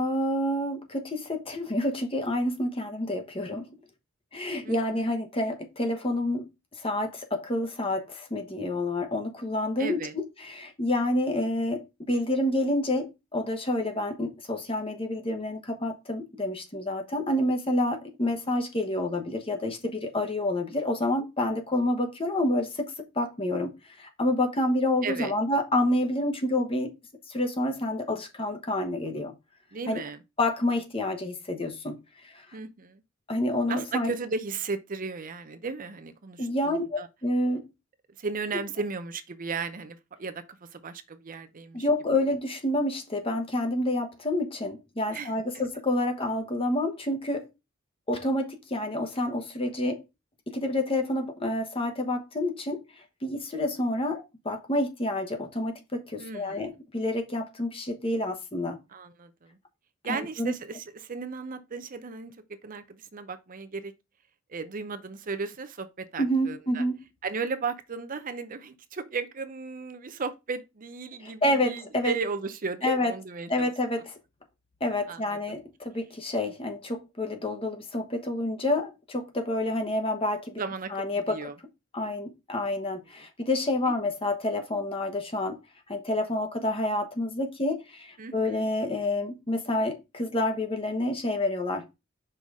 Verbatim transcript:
Aaa, kötü hissettirmiyor çünkü aynısını kendim de yapıyorum. Hı Yani, hı. hani, te telefonum saat, akıllı saat mi diyorlar, onu kullandığım Evet. için, yani, eee, bildirim gelince o da şöyle, ben, ııı, sosyal medya bildirimlerini kapattım demiştim zaten. Hani, mesela mesaj geliyor olabilir ya da, işte, biri arıyor olabilir. O zaman ben de koluma bakıyorum ama böyle sık sık bakmıyorum. Ama bakan biri olduğu Evet. zaman da anlayabilirim çünkü o bir s süre sonra sende alışkanlık hâline geliyor. Değil Hani, mi? bakma ihtiyacı hissediyorsun. Hı hı. Hani, onu Aslında say kötü de hissettiriyor yani, değil mi? Hani, Yani, konuştuğunda, eee seni önemsemiyormuş gibi, yani, hani, fa ya da kafası başka bir yerdeymiş Yok, gibi. öyle düşünmem işte. Ben kendim de yaptığım için, yani, saygısızlık olarak algılamam çünkü otomatik, yani, o sen o süreci ikide bir de telefona b eee, saate baktığın için bir süre sonra bakma ihtiyacı, otomatik bakıyorsun. Yani, Hımm. bilerek yaptığın bir şey değil aslında. Anladım. Yani, Hani, işte, böyle ş ş senin anlattığın şeyden, hani, çok yakın arkadaşına bakmaya gerek, eee, duymadığını söylüyorsun ya sohbet Hı hı. Hı aktığında. hı. Hani, öyle baktığında, hani, demek ki çok yakın bir sohbet değil gibi Evet, bir evet, şey oluşuyor, değil mi? evet, Onu demeye evet, çalıştın evet, aslında. evet. Anladım. Yani, tabii ki şey, hani, çok böyle dolu dolu bir sohbet olunca çok da böyle, hani, hemen belki bir Zaman akıp saniye bakıp gidiyor. Ayn aynen. Bir de şey var Peki mesela telefonlarda şu an, hani, telefon o kadar hayatımızda ki Hı böyle, hı. eee, mesela kızlar birbirlerine şey veriyorlar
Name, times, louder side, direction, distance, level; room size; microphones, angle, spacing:
voice 1, 0.0-3.6 4.3-6.5 6.8-23.7 24.0-26.9 27.3-29.3 29.9-30.0 30.4-32.0 32.2-32.4 33.3-34.1 36.4-37.6 41.7-47.4 48.1-50.0 50.5-52.8 53.2-58.8 60.1-60.5 66.2-67.0 71.2-72.1 72.8-73.1 73.5-74.2 74.8-80.6 80.9-81.5 81.9-85.6 85.9-91.8, left 1 dB, 30° left, 1.1 m, -28 dB
voice 2, 9.8-10.1 25.0-25.3 29.7-30.2 32.5-33.0 33.7-37.1 38.2-40.4 40.7-41.8 45.1-45.6 56.2-56.6 58.9-59.6 60.0-62.3 62.6-63.9 64.5-66.8 67.2-73.7 75.1-75.4 80.6-80.9 81.3-81.5 88.2-88.7, right 4 dB, 45° right, 0.6 m, -35 dB
5.5 x 3.9 x 4.7 m
head